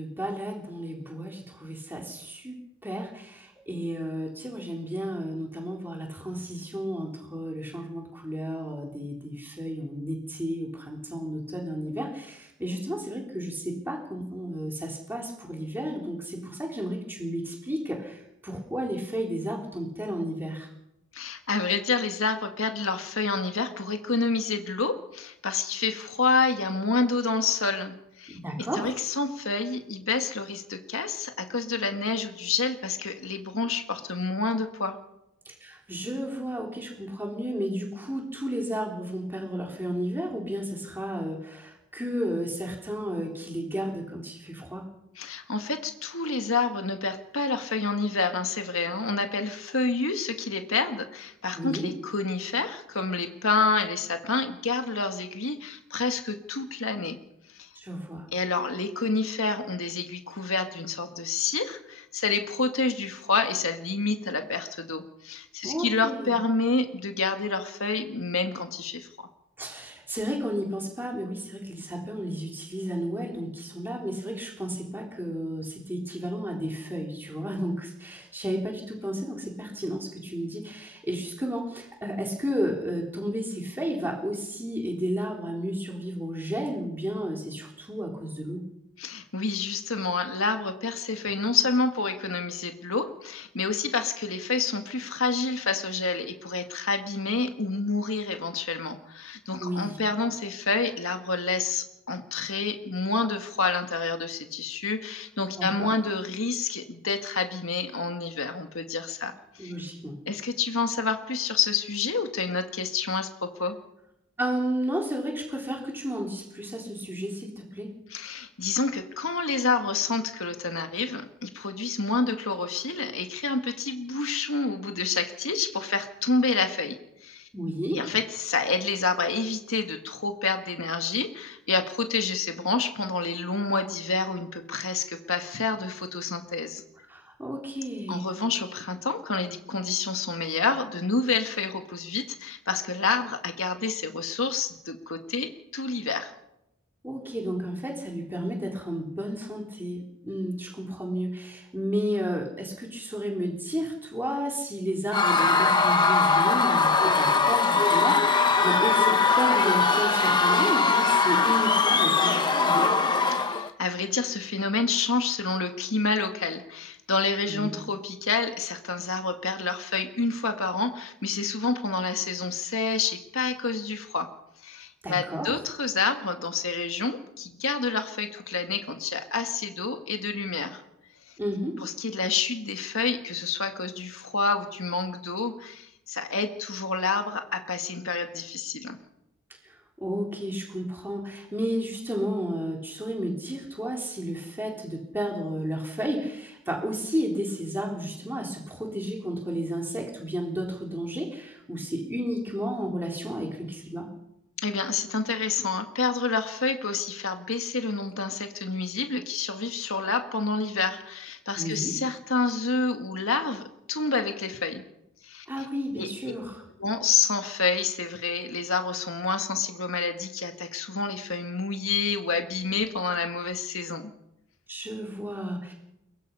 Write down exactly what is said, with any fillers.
balade dans les bois, j'ai trouvé ça super et heu, tu sais, moi j'aime bien, heu, notamment voir la transition entre le changement de couleur, heu, des des feuilles en été, au printemps, en automne, en hiver. Mais justement, c'est vrai que je sais pas comment, heu, ça se passe pour l'hiver, donc c'est pour ça que j'aimerais que tu m'expliques pourquoi les feuilles des arbres tombent-elles en hiver? À vrai dire, les arbres perdent leurs feuilles en hiver pour économiser de l'eau, parce qu'il fait froid, il y a moins d'eau dans le sol. Et c'est vrai que D'accord. sans feuilles, ils baissent le risque de casse à cause de la neige ou du gel, parce que les branches portent moins de poids. Je vois, OK, je comprends mieux, mais du coup, tous les arbres vont perdre leurs feuilles en hiver ou bien ça sera, heu, que, heu, certains, heu, qui les gardent quand il fait froid? En fait, tous les arbres ne perdent pas leurs feuilles en hiver, hein, c'est vrai, hein. On appelle feuillus ceux qui les perdent. Par contre, les Oui. conifères, comme les pins et les sapins, gardent leurs aiguilles presque toute l'année. Je vois. Et alors, les conifères ont des aiguilles couvertes d'une sorte de cire. Ça les protège du froid et ça limite la perte d'eau. C'est ce qui leur OK. permet de garder leurs feuilles même quand il fait froid. C'est vrai qu'on n'y pense pas, mais oui, c'est vrai que les sapins, on les utilise à Noël, donc ils sont là, mais c'est vrai que je pensais pas que c'était équivalent à des feuilles, tu vois? Donc j'y avais pas du tout pensé, donc c'est pertinent ce que tu me dis et justement, heu, est-ce que, heu, tomber ces feuilles va aussi aider l'arbre à mieux survivre au gel ou bien, heu, c'est surtout à cause de l'eau? Oui, justement, hein, l'arbre perd ses feuilles non seulement pour économiser de l'eau, mais aussi parce que les feuilles sont plus fragiles face au gel et pourraient être abîmées ou mourir éventuellement. Donc, en Oui. perdant ses feuilles, l'arbre laisse entrer moins de froid à l'intérieur de ses tissus. Donc, il y a moins de D'accord, risque d'être abîmé en hiver, on peut dire ça. logiquement. Est-ce que tu veux en savoir plus sur ce sujet ou tu as une autre question à ce propos? Hem, non, c'est vrai que je préfère que tu m'en dises plus à ce sujet, s'il te plaît. Disons que quand les arbres sentent que l'automne arrive, ils produisent moins de chlorophylle et créent un petit bouchon au bout de chaque tige pour faire tomber la feuille. Et en Oui. fait, ça aide les arbres à éviter de trop perdre d'énergie et à protéger ses branches pendant les longs mois d'hiver où il ne peut presque pas faire de photosynthèse. En OK. revanche, au printemps, quand les di- conditions sont meilleures, de nouvelles feuilles repoussent vite parce que l'arbre a gardé ses ressources de côté tout l'hiver. OK, donc en fait, ça lui permet d'être en bonne santé. Mmh, je comprends mieux. Mais, heu, est-ce que tu saurais me dire, toi, si les arbres dans d'autres régions ou peut-être proches de moi vont aussi perdre leurs feuilles chaque année ou bien c'est uniquement dans le particulier? À vrai dire, ce phénomène change selon le climat local. Dans les régions Oui. tropicales, certains arbres perdent leurs feuilles une fois par an, mais c'est souvent pendant la saison sèche et pas à cause du froid. Il y a D'accord. d'autres arbres dans ces régions qui gardent leurs feuilles toute l'année quand il y a assez d'eau et de lumière. Pour ce Mmh. qui est de la chute des feuilles, que ce soit à cause du froid ou du manque d'eau, ça aide toujours l'arbre à passer une période difficile. OK, je comprends. Mais justement, heu, tu saurais me dire, toi, si le fait de perdre, leurs feuilles va aussi aider ces arbres justement à se protéger contre les insectes ou bien d'autres dangers? Ou c'est uniquement en relation avec le climat? Eh bien, c'est intéressant, hein. Perdre leurs feuilles peut aussi faire baisser le nombre d'insectes nuisibles qui survivent sur l'arbre pendant l'hiver, parce que Oui. certains œufs ou larves tombent avec les feuilles. Ah oui, bien Et sûr. évidemment, sans feuilles, c'est vrai, les arbres sont moins sensibles aux maladies qui attaquent souvent les feuilles mouillées ou abîmées pendant la mauvaise saison. Je vois.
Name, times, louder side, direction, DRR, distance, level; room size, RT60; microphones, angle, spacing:
voice 1, 0.0-2.6 2.8-20.7 28.3-28.9 35.5-44.8 51.5-51.9 57.8-58.3 65.6-66.3 69.6-88.6 99.6-100.0 105.6-105.9 109.6-110.1 114.4-117.9 127.5-128.0 137.1-138.2 147.0-162.9 167.4-167.8 175.0-175.5 181.4-181.8 189.6-204.1 211.5-211.9 215.5-216.6 224.7-225.7, equal, 10° right, 0 dB, 3.8 m, -32 dB
voice 2, 21.1-35.0 45.2-57.2 57.6-57.7 58.3-69.1 89.0-109.7 110.3-113.8 118.1-127.5 127.9-136.8 138.1-146.3 163.3-174.3 174.6-180.8 181.8-189.0 204.6-213.6 213.9-214.8 215.2-215.7 216.0-216.1 216.8-224.1, left 4 dB, 75° left, 6 dB, 1.8 m, -28 dB
Screaming / Cheering / Crowd, 155.1-163.7, left 4 dB, 20° left, 1.1 m, -21 dB
22.5 x 21.0 x 5.6 m, 0.84 s
head